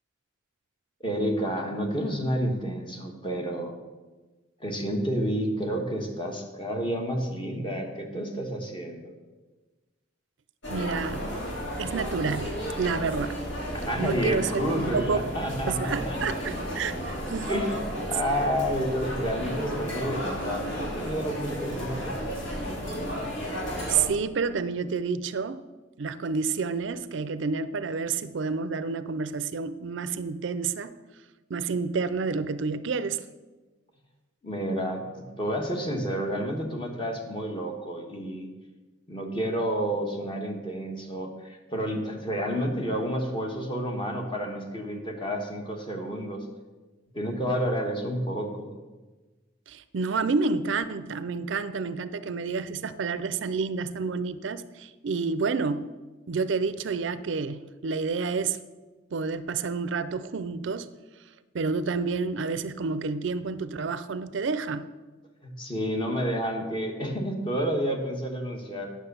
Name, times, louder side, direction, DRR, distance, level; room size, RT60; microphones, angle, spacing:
voice 1, 1.0-3.8 4.6-9.1 13.7-16.2 17.5-17.8 18.1-22.3 34.4-38.5 39.1-46.4 47.1-48.7 65.4-68.9, equal, 25° left, 2 dB, 1.4 m, -30 dB
sound 1, 10.6-24.0, equal, 70° left, 2.9 m, -33 dB
voice 2, 10.7-11.3 11.8-13.4 14.0-15.2 15.7-17.6 23.9-25.6 26.0-30.9 31.5-33.2 49.7-55.9 56.3-58.6 59.1-60.9 61.5-64.9, right 4 dB, 70° right, 14 dB, 0.5 m, -29 dB
9.7 x 6.4 x 6.8 m, 1.2 s
head